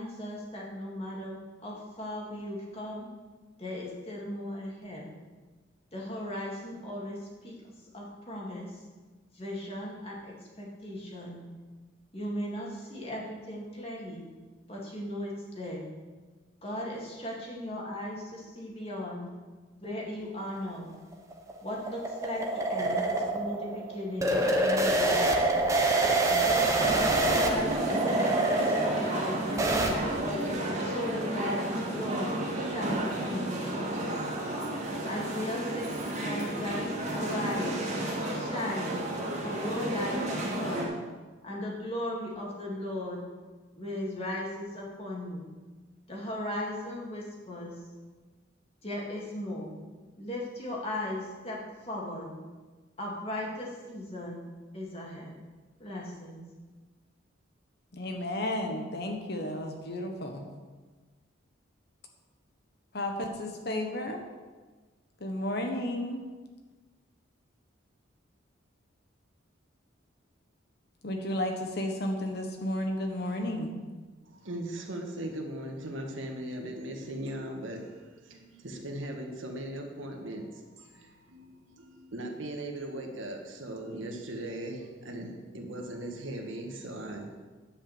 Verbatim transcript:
us that no matter how far we've come, there is still more ahead. The horizon always speaks of promise, vision, and expectation. You may not see everything clearly, but you know it's there. God is stretching your eyes to see beyond where you are now. What looks like the end is only the beginning of a new chapter. So will I keep going, shall Isaiah six says, arise, shine, your light is come, and the glory of the Lord rises upon you. The horizon whispers, there is more. Lift your eyes, step forward. A brighter season is ahead. Blessings. Amen. Thank you. That was beautiful. Prophet's favor. Good morning. Would you like to say something this morning? Good morning. I just want to say good morning to my family. I've been missing y'all, but just been having so many appointments, not being able to wake up. So yesterday, I didn't, it wasn't as heavy, so I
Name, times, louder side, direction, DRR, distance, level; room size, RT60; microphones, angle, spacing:
voice 1, 0.0-3.1 3.6-5.1 5.9-7.6 7.9-8.9 9.3-11.5 12.1-14.3 14.7-15.9 16.6-19.3 19.8-21.0 21.6-25.4 26.2-30.2 30.8-31.6 31.9-34.3 35.0-37.8 38.3-39.0 39.3-41.0 41.4-43.2 43.8-45.5 46.1-47.8 48.8-49.7 50.2-52.4 53.0-54.4 54.7-55.3 55.8-56.4, left 1 dB, 30° left, -3 dB, 2.3 m, -37 dB
sound 1, 20.9-29.9, right 2 dB, 15° right, 0.9 m, -26 dB
sound 2, 26.8-40.9, right 1 dB, 35° right, 2.2 m, -32 dB
voice 2, 57.9-60.5 62.9-64.2 65.2-66.2 71.0-73.7, left 1 dB, 55° left, 3 dB, 1.2 m, -32 dB
voice 3, 74.3-87.3, right 1 dB, 80° right, 2 dB, 1.6 m, -39 dB
10.0 x 5.7 x 7.2 m, 1.3 s
head